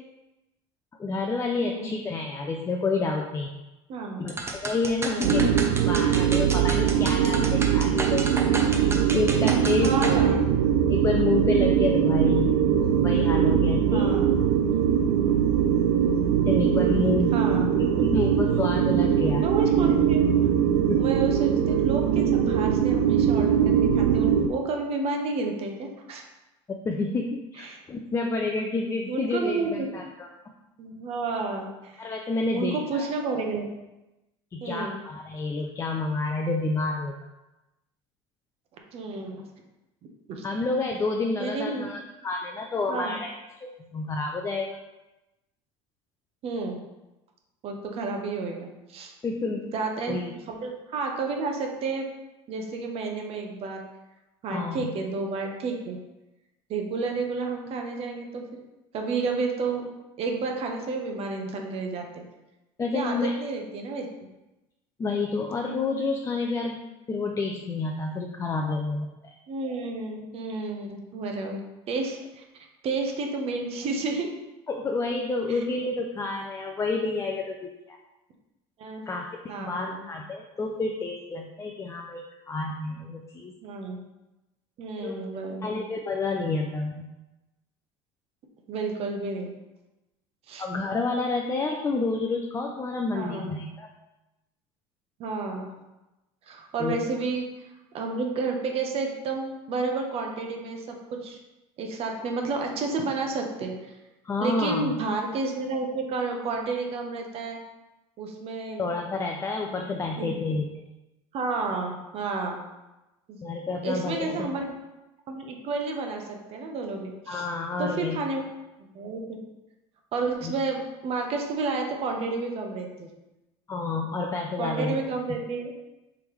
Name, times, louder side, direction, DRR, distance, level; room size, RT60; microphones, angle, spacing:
voice 1, 1.0-3.5 4.2-5.5 5.9-8.3 8.7-10.3 10.9-12.6 13.0-14.2 16.5-17.4 17.8-19.4 20.9-21.0 26.7-30.3 32.0-33.1 34.5-37.1 40.4-43.3 43.6-44.8 49.2-49.7 50.1-50.3 54.5-54.9 62.8-63.3 65.0-66.8 67.1-69.3 74.7-78.0 79.1-79.2 79.5-83.5 85.0-85.1 85.6-87.1 90.6-93.9 96.8-97.0 104.2-104.9 108.8-110.9 113.4-114.5 117.3-118.2 120.4-120.5 123.7-125.0, left 3 dB, 20° left, 1 dB, 0.5 m, -29 dB
voice 2, 1.6-1.9 3.9-4.2 5.0-5.5 7.2-7.4 9.8-10.4 13.9-14.4 17.3-17.7 19.4-20.3 21.0-26.2 27.6-27.8 29.1-29.9 30.8-32.1 32.5-33.7 34.6-35.0 38.9-39.5 40.3-40.4 41.4-41.9 42.9-43.2 46.4-46.8 47.6-49.1 49.4-50.2 50.5-52.1 52.5-53.8 54.4-56.0 56.7-58.5 58.9-59.9 60.2-62.2 62.9-64.1 69.5-71.6 71.9-72.4 72.8-74.3 75.5-75.6 78.8-79.1 79.5-80.1 83.6-84.0 84.8-85.8 88.7-89.5 90.5-90.6 93.1-93.5 95.2-95.7 96.5-97.5 97.9-101.4 101.8-103.7 104.4-107.6 108.2-108.9 109.7-109.8 110.2-110.4 111.3-112.6 113.3-113.4 113.8-114.7 115.3-117.4 117.8-118.4 118.9-119.4 120.1-123.1 124.6-125.7, right 3 dB, 50° right, 2 dB, 0.9 m, -31 dB
sound 1, 4.3-10.2, right 3 dB, 20° right, 0.7 m, -32 dB
sound 2, 5.2-24.5, right 9 dB, 75° right, 0.4 m, -22 dB
4.8 x 3.4 x 3.2 m, 1.0 s
supercardioid pair, 105°, 13 cm